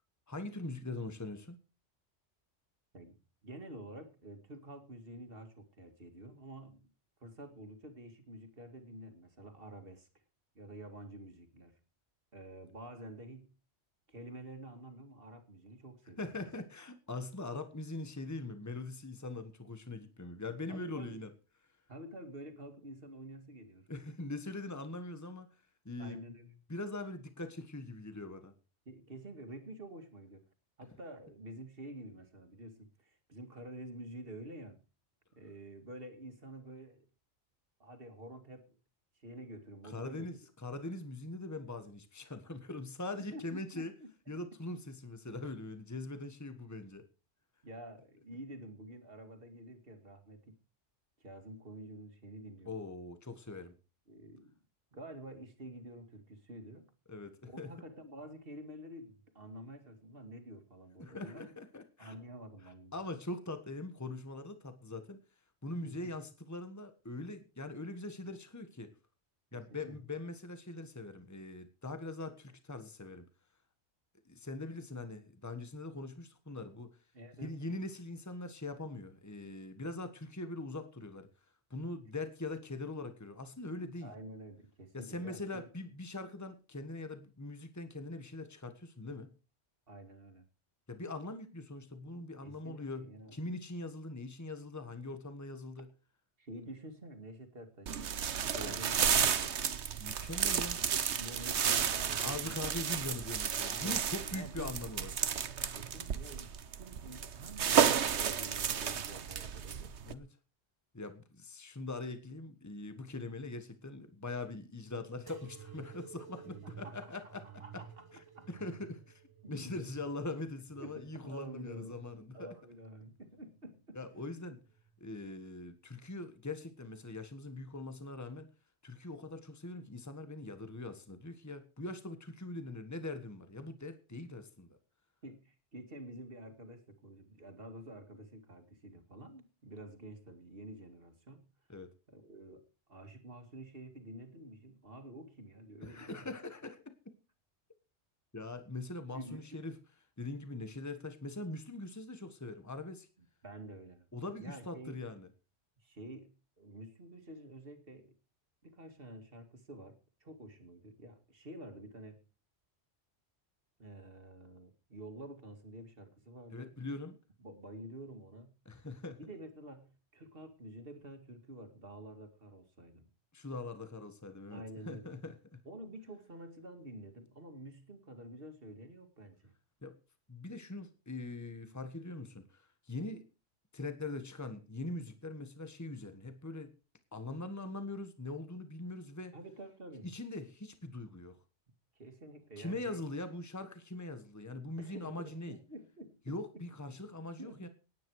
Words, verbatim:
Hangi tür müziklerden hoşlanıyorsun? Yani genel olarak e, Türk halk müziğini daha çok tercih ediyorum ama fırsat buldukça değişik müzikler de dinlerim. Mesela arabesk ya da yabancı müzikler. E, bazen de hiç kelimelerini anlamıyorum ama Arap müziğini çok seviyorum. Aslında Arap müziğinin şey değil mi? Melodisi insanların çok hoşuna gitmiyor mu? Yani benim Tabii öyle oluyor tabii. inan. Tabii tabii böyle kalkıp insan oynayası geliyor. Ne söylediğini anlamıyoruz ama e, Aynen öyle. biraz daha böyle dikkat çekiyor gibi geliyor bana. Ke- Kesinlikle ritmi çok hoşuma gidiyor. Hatta bizim şey gibi mesela biliyorsun. Bizim Karadeniz müziği de öyle ya. E, böyle insanı böyle hadi horon tep şeyine götürün, moduna götürün. Karadeniz Karadeniz müziğinde de ben bazen hiçbir şey anlamıyorum. Sadece kemençe ya da tulum sesi mesela böyle beni cezbeden şey bu bence. Ya iyi dedim bugün arabada gelirken rahmetli Kazım Koyuncu'nun şeyini dinliyordum. Oo, çok severim. Ee, Galiba işte gidiyorum türküsüydü. Evet. Orada hakikaten bazı kelimeleri anlamaya çalıştım. Lan ne diyor falan modunda ama anlayamadım vallahi. Ama çok tatlı. Hem konuşmaları da tatlı zaten. Bunu müziğe yansıttıklarında öyle yani öyle güzel şeyler çıkıyor ki. Ya ben, Kesinlikle. ben mesela şeyleri severim. Ee, daha biraz daha türkü tarzı severim. Sen de bilirsin hani daha öncesinde de konuşmuştuk bunları. Bu Evet, evet. yeni, yeni nesil insanlar şey yapamıyor. Ee, biraz daha Türkiye'ye böyle uzak duruyorlar. Bunu dert ya da keder olarak görüyor. Aslında öyle değil. Aynen öyle. Ya Kesinlikle. sen Ya mesela şey bir, bir şarkıdan kendine ya da müzikten kendine bir şeyler çıkartıyorsun değil mi? aynen öyle. Ya bir anlam yüklüyor sonuçta. Bunun bir anlamı Kesinlikle. oluyor. Yani Kimin için yazıldı, ne için yazıldı, hangi ortamda yazıldı. şeyi düşünsene Neşet Ertaş diyelim. Mükemmel ya. Mehmet Sağ Ağzı kahve fincanı diyor mesela. Bunun çok büyük bir Ha, anlamı var. kesinlikle ya kim hangi şarkıyı söylediğini söyleyeceğiz hayat edecek. Evet. Ya şunu da araya ekleyeyim. Ee, bu kelimeyle gerçekten bayağı bir icraatlar yapmıştım ben zamanında. Neşet Ertaş'ı Allah rahmet etsin ama iyi kullandım Amin yani amin. zamanında. Amin amin. Ya o yüzden e, türküyü gerçekten mesela yaşımızın büyük olmasına rağmen türküyü o kadar çok seviyorum ki insanlar beni yadırgıyor aslında. Diyor ki ya bu yaşta bu türkü mü dinlenir? Ne derdin var? Ya bu dert değil aslında. Geçen bizim bir arkadaşla konuştuk. Ya daha doğrusu arkadaşın kardeşiyle falan. Biraz genç tabii. Yeni jenerasyon. Evet. Ee, Aşık Mahzuni Şerif'i dinledin mi şimdi? Abi o kim ya diyor. Öyle bir şey mi? Ya mesela Mahsuni Çünkü Şerif dediğin gibi Neşet Ertaş. Mesela Müslüm Gürses'i de çok severim. Arabesk. ben de öyle. O da bir Ya üstattır şey, yani. şey Müslüm Gürses'in özellikle birkaç tane şarkısı var. Çok hoşuma gidiyor. Ya şey vardı bir tane eee, Yollar Utansın diye bir şarkısı Evet vardı. biliyorum. Ba- bayılıyorum ona. Bir de mesela Türk halk müziğinde bir tane türkü var. Dağlarda kar olsaydı. Şu dağlarda kar olsaydım evet. Aynen öyle. Onu birçok sanatçıdan dinledim ama Müslüm kadar güzel söyleyeni yok bence. Ya bir de şunu e, fark ediyor musun? Yeni trendlerde çıkan yeni müzikler mesela şey üzerine hep böyle anlamlarını anlamıyoruz, ne olduğunu bilmiyoruz ve Tabii tabii tabii. içinde hiçbir duygu yok. Kesinlikle Kime yani yazıldı ya? Bu şarkı kime yazıldı? Yani bu müziğin amacı ne? Yok bir karşılık amacı yok ya.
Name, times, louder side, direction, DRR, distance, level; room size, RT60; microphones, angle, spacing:
voice 1, 0.3-1.6 16.2-21.3 23.9-25.5 25.8-26.2 26.7-28.5 39.8-40.3 40.6-43.9 44.3-47.0 52.6-53.8 57.1-57.7 61.0-62.1 62.9-65.2 65.6-68.9 69.5-73.3 74.2-76.9 77.4-81.3 81.7-84.1 84.9-89.3 90.9-95.9 98.5-98.9 100.0-100.8 102.2-105.1 110.1-110.3 110.9-117.4 117.7-117.8 118.5-119.2 119.5-122.5 123.9-124.6 125.0-128.5 128.8-134.8 141.7-141.9 145.8-146.8 148.3-149.7 150.2-153.1 154.1-155.3 166.5-167.1 168.6-169.2 173.3-175.6 179.8-180.0 180.3-183.2 183.7-186.7 187.1-189.3 190.0-191.4 192.6-195.5 196.3-197.7, left 2 dB, 15° left, 9 dB, 1.4 m, -42 dB
voice 2, 3.4-6.8 7.2-10.1 10.5-11.8 12.3-13.5 14.1-16.5 20.7-21.2 21.9-23.9 26.0-26.5 28.9-30.4 30.8-34.8 35.3-37.1 37.8-38.8 39.2-40.3 43.1-44.1 47.6-50.5 51.2-52.8 54.1-54.5 54.9-56.9 57.5-61.5 62.0-62.9 65.8-66.2 69.5-70.0 77.1-77.6 84.0-85.7 89.9-90.5 92.4-93.3 96.4-98.1 98.6-99.9 101.1-102.6 103.6-104.7 105.7-110.1 116.6-118.5 119.4-119.9 120.8-122.0 122.3-124.2 134.1-134.2 135.2-141.5 142.1-146.3 149.1-149.7 153.2-154.1 154.4-155.0 155.8-158.1 158.6-162.2 163.8-166.8 167.4-168.6 169.2-173.1 174.5-175.1 175.6-179.5 189.3-190.1 192.0-193.0 194.8-196.4 196.9-197.0 197.4-197.7, right 1 dB, 50° right, 7 dB, 2.5 m, -49 dB
sound 1, 97.9-110.1, right 8 dB, 70° right, 1.2 m, -32 dB
sound 2, 115.3-122.5 123.0-123.8 124.5-125.1 126.0-126.1, right 8 dB, 20° right, 1.3 m, -54 dB
18.5 x 9.6 x 4.8 m, 0.33 s
omnidirectional pair, 1.2 m